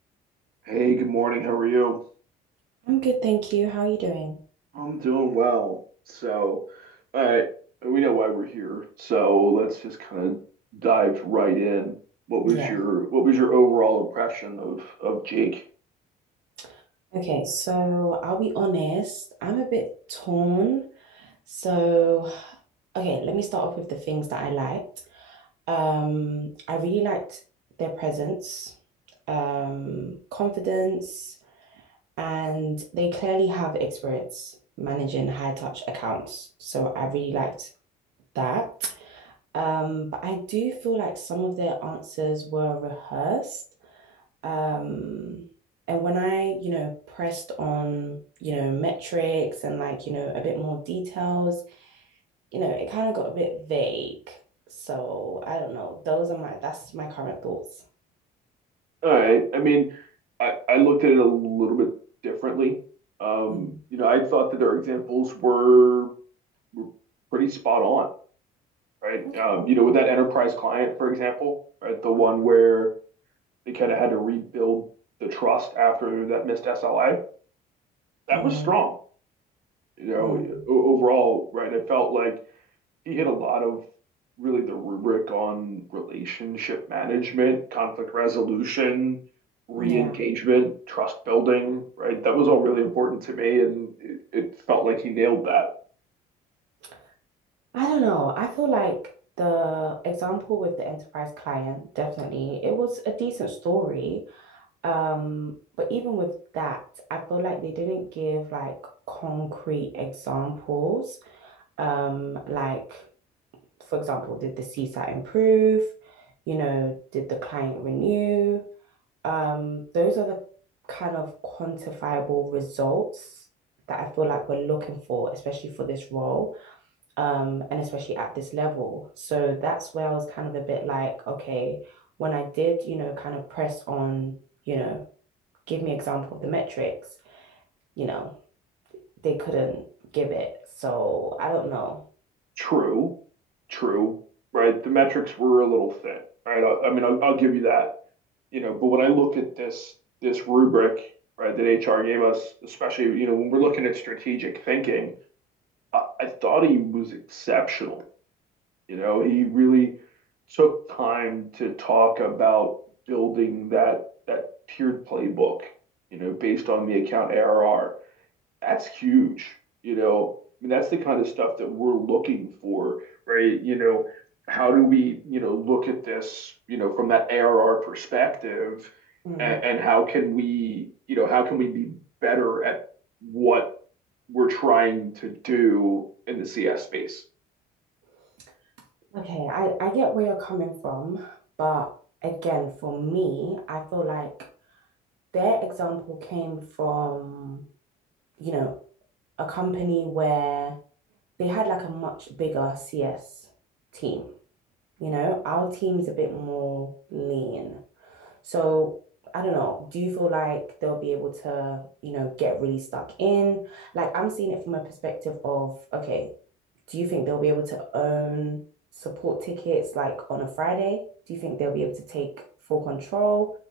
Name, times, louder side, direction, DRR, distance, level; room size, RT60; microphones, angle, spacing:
voice 1, 0.7-2.0 4.7-5.8 6.1-6.9 7.1-7.4 7.8-10.4 10.7-11.9 12.3-15.6 59.0-59.8 60.4-61.9 62.2-62.8 63.2-66.1 66.7-66.9 67.3-68.1 69.0-71.5 71.8-72.9 73.7-74.8 75.2-77.2 78.3-78.9 80.0-82.3 83.1-83.8 84.4-89.2 89.7-95.7 142.6-143.1 143.7-144.1 144.5-146.2 146.5-147.9 148.5-149.9 150.2-151.1 151.4-155.1 155.9-157.9 158.9-159.9 160.5-162.7 163.1-164.0 164.3-164.4 164.7-165.5 166.1-167.9 168.6-169.5 169.8-170.2 170.6-172.9 173.3-174.0 174.5-178.8 179.4-182.7 183.2-183.6 184.3-186.0 186.3-187.2, right 5 dB, 60° right, 3 dB, 1.0 m, -22 dB
voice 2, 2.9-4.4 12.4-12.7 16.6-16.8 17.1-22.6 22.9-24.8 25.1-27.4 27.8-28.7 29.3-31.3 32.2-37.7 38.3-43.6 43.9-44.1 44.4-45.4 45.9-52.0 52.5-54.4 54.8-57.6 63.5-63.7 69.2-69.7 78.3-78.7 80.2-80.6 89.8-90.2 96.9-97.0 97.7-99.0 99.4-106.8 107.1-108.7 109.1-113.1 113.9-118.6 119.2-120.4 120.9-123.4 123.9-126.7 127.2-131.9 132.2-134.3 134.7-135.0 135.7-137.0 137.3-137.5 138.0-138.4 139.2-139.8 140.1-140.5 140.8-142.0 179.2-179.6 189.1-191.9 192.2-194.3 195.3-197.6 198.4-198.8 199.4-200.8 201.4-203.2 203.9-204.3 205.0-208.9 209.3-216.3 216.9-218.6 219.0-222.3 222.7-223.5, right 4 dB, 90° right, 1 dB, 0.7 m, -27 dB
4.1 x 2.6 x 3.4 m, 0.41 s
cardioid pair, 110°, 17 cm